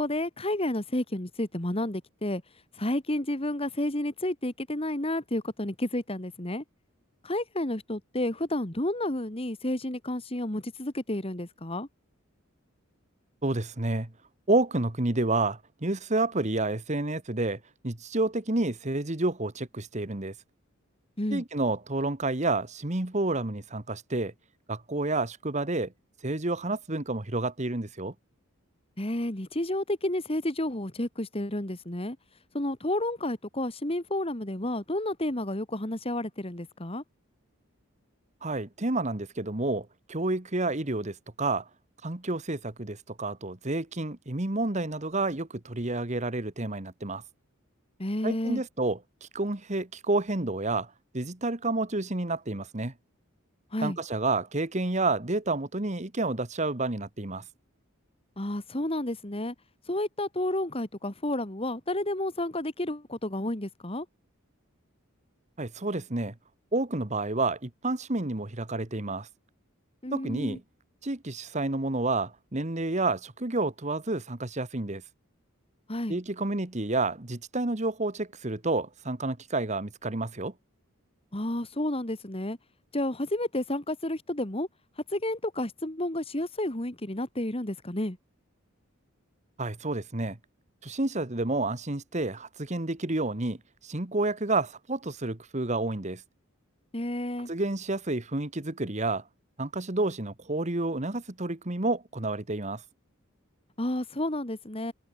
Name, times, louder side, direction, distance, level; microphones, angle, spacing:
voice 1, 0.0-2.4 2.8-6.6 7.2-11.9 21.2-21.4 29.0-32.2 32.5-37.0 48.0-48.6 53.7-54.0 58.4-59.5 59.9-64.1 70.0-70.6 75.9-76.2 81.3-82.6 82.9-84.7 85.1-88.2 96.9-97.5 103.8-104.9, left 1 dB, 25° left, 2.2 m, -31 dB
voice 2, 13.4-14.1 14.5-17.6 17.8-20.3 21.3-24.3 24.7-25.9 26.2-28.1 38.4-41.7 42.0-47.2 48.2-49.0 49.3-52.9 53.8-57.4 65.6-66.3 66.7-69.3 70.1-70.6 71.0-75.0 76.1-80.5 89.6-90.4 90.8-93.6 93.8-96.2 97.5-99.2 99.6-102.8, right 2 dB, 35° right, 1.6 m, -29 dB
head